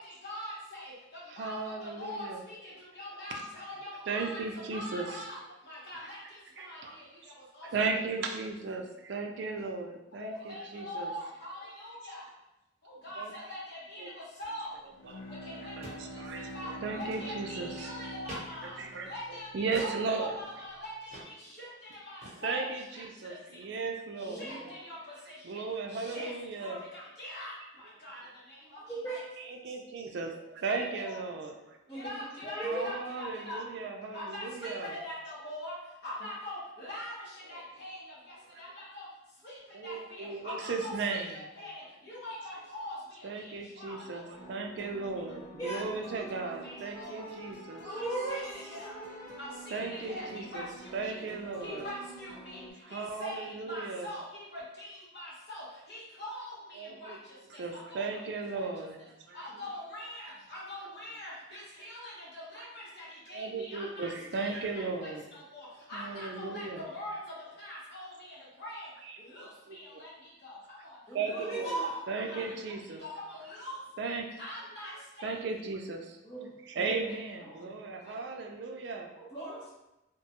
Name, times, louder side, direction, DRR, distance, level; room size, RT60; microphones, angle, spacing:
voice 1, 0.0-4.4 4.7-5.4 5.7-6.2 6.6-7.0 7.5-8.3 10.1-12.2 13.0-14.0 14.4-14.7 15.6-15.9 16.5-18.8 19.1-22.7 22.9-23.0 24.3-25.0 25.3-25.6 25.9-26.3 26.6-27.5 28.0-28.2 28.5-28.6 30.7-31.3 31.9-33.6 34.1-35.8 36.0-37.1 37.5-38.0 38.6-39.0 39.4-39.6 39.8-41.7 42.0-43.0 43.4-44.2 46.6-47.2 48.3-48.9 49.4-51.1 51.6-52.6 52.9-57.1 57.5-58.3 58.5-58.7 59.3-67.2 67.6-68.9 69.3-70.1 70.4-70.5 71.4-71.6 72.2-72.4 73.0-73.8 74.0-74.9 75.2-75.3 77.4-77.5 79.2-79.5, left 1 dB, 55° left, -8 dB, 0.9 m, -43 dB
voice 2, 1.3-2.4 4.1-5.2 6.6-7.0 7.6-11.1 13.2-13.3 14.0-14.1 15.0-15.2 15.7-17.9 18.6-19.1 19.5-20.3 22.4-24.5 25.4-26.8 29.4-31.8 32.6-34.9 37.5-37.6 39.7-41.4 43.2-47.9 49.7-50.7 50.9-51.9 52.8-54.1 56.7-57.2 57.5-59.0 59.3-59.4 62.6-62.7 63.3-65.3 65.9-66.8 69.0-69.2 69.7-70.0 71.1-73.0 74.0-74.4 75.2-76.2 76.7-79.1, right 4 dB, 60° right, 3 dB, 0.4 m, -36 dB
Bowed string instrument, 14.9-20.3, equal, 75° left, 0.4 m, -46 dB
sound 1, 15.1-15.2 15.4-15.5 15.8-16.0 16.4-16.6 17.0-17.6 18.3-18.4 19.7-19.9 20.5-20.6 21.1-21.3 21.6-21.7 21.8-22.0 22.2-22.4, right 1 dB, 35° right, 0.7 m, -44 dB
voice 3, 24.2-24.8 26.1-26.2 28.8-29.2 31.9-32.9 45.6-46.1 47.8-48.7 71.1-71.9 76.2-77.0 77.6-77.8 79.3-79.6, right 2 dB, 20° left, -8 dB, 0.5 m, -38 dB
sound 2, 44.3-52.7, right 1 dB, 35° left, 1.5 m, -47 dB
3.0 x 2.2 x 2.8 m, 0.94 s
head